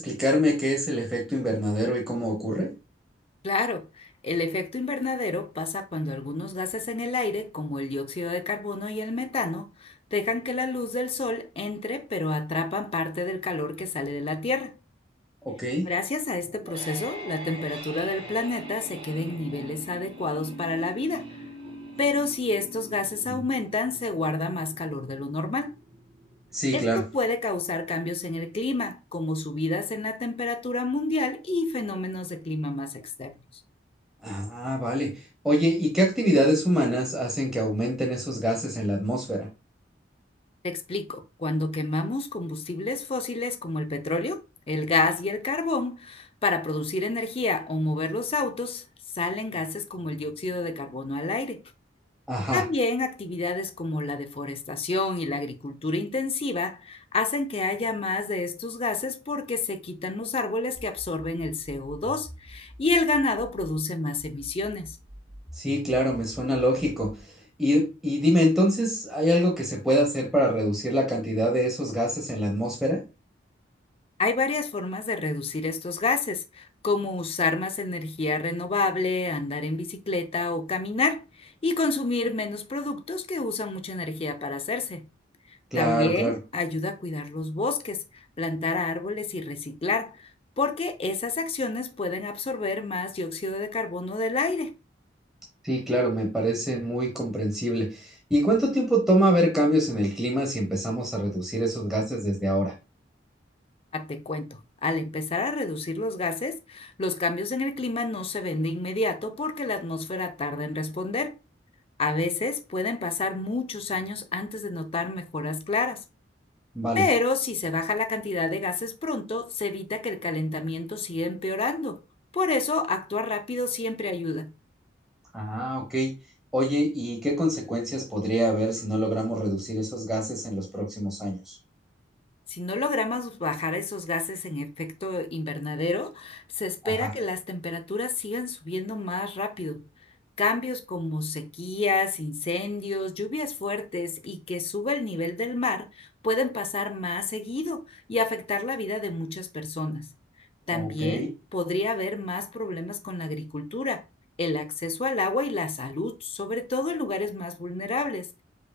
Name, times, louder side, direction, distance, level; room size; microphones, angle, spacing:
voice 1, 0.0-2.7 15.5-15.9 23.2-23.4 26.5-27.0 34.2-39.5 52.3-52.6 65.5-73.0 85.7-86.3 95.6-102.7 116.7-117.0 125.3-126.1 126.5-131.6 136.8-137.1 150.7-151.3, equal, 5° right, 0.9 m, -25 dB
voice 2, 3.4-14.8 15.9-21.4 22.0-25.7 26.7-33.3 40.6-44.4 44.7-48.8 49.1-51.7 52.5-65.0 74.2-85.0 85.7-90.3 90.6-94.7 103.9-111.4 112.0-116.0 117.0-122.0 122.3-124.5 132.5-139.8 140.4-150.1 150.7-154.0 154.4-158.4, left 3 dB, 30° left, 0.5 m, -29 dB
sound 1, 16.4-27.4, right 1 dB, 30° right, 1.5 m, -43 dB
sound 2, 60.8-63.8 64.2-67.2, equal, 15° left, 1.7 m, -46 dB
5.0 x 4.6 x 2.2 m
head